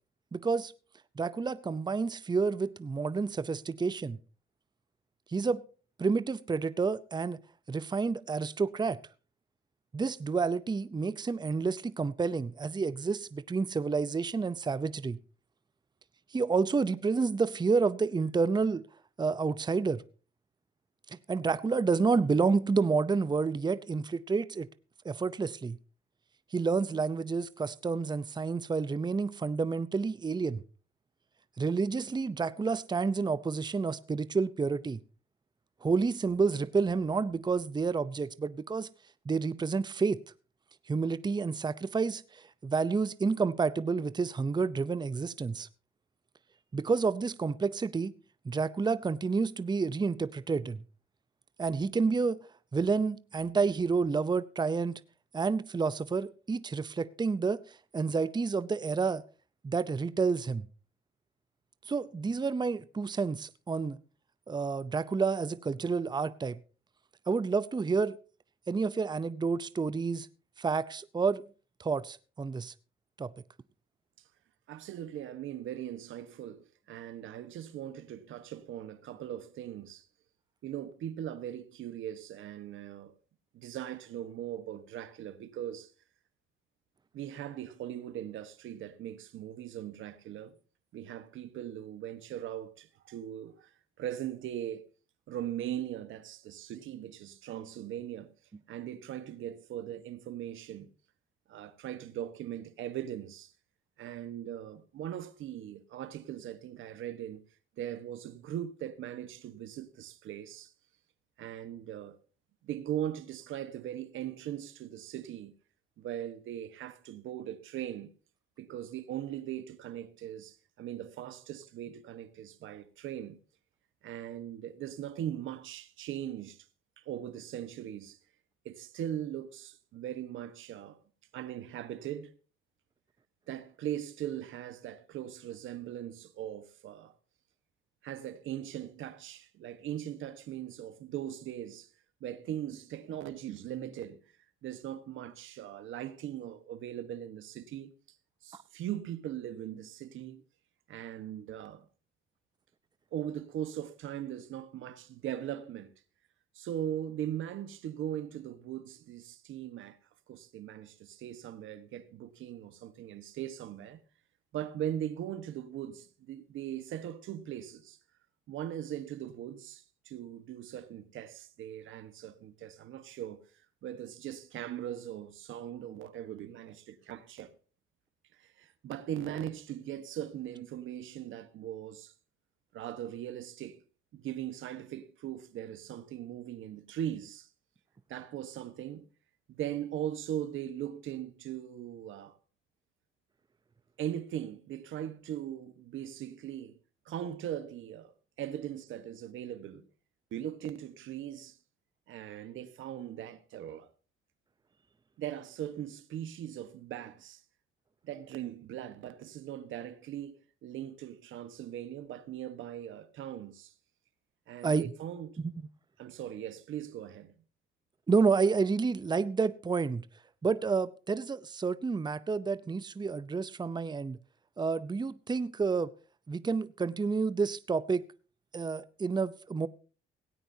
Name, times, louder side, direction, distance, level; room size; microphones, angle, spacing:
voice 1, 0.3-0.7 1.2-4.2 5.3-5.6 6.0-7.4 7.7-9.0 9.9-15.2 16.3-18.9 19.2-20.0 21.1-24.7 25.0-25.8 26.5-30.6 31.6-35.0 35.8-38.9 39.3-40.2 40.9-45.7 46.7-48.1 48.5-50.8 51.6-55.0 55.3-59.2 59.6-60.7 61.9-64.0 64.5-66.6 67.3-68.2 68.7-70.3 70.6-71.4 71.8-72.7 73.2-73.3 214.6-214.9 218.1-220.1 220.4-224.2 224.6-225.9 226.3-228.0 228.5-229.7, right 4 dB, 20° right, 0.6 m, -29 dB
voice 2, 74.7-80.0 80.6-83.1 83.5-85.9 87.1-90.5 90.9-94.8 95.3-98.3 98.7-100.9 101.5-103.5 104.0-107.4 107.8-110.7 111.4-112.2 112.6-115.5 116.0-118.1 118.6-123.4 124.0-126.7 127.0-128.2 128.6-131.0 131.3-132.3 133.5-137.1 138.0-141.9 142.2-144.2 144.6-148.2 148.4-150.4 150.9-151.8 153.1-155.9 156.5-160.0 160.3-164.0 164.5-168.0 168.5-173.4 173.8-177.5 178.4-182.1 182.7-183.8 184.1-187.5 188.1-189.0 189.5-192.3 194.0-196.8 197.0-198.1 198.4-199.8 200.3-201.6 202.1-203.9 205.2-207.4 208.0-213.7 214.5-215.4 216.0-217.4, right 11 dB, 80° right, 1.3 m, -39 dB
17.0 x 17.0 x 2.8 m
cardioid pair, 90°, 20 cm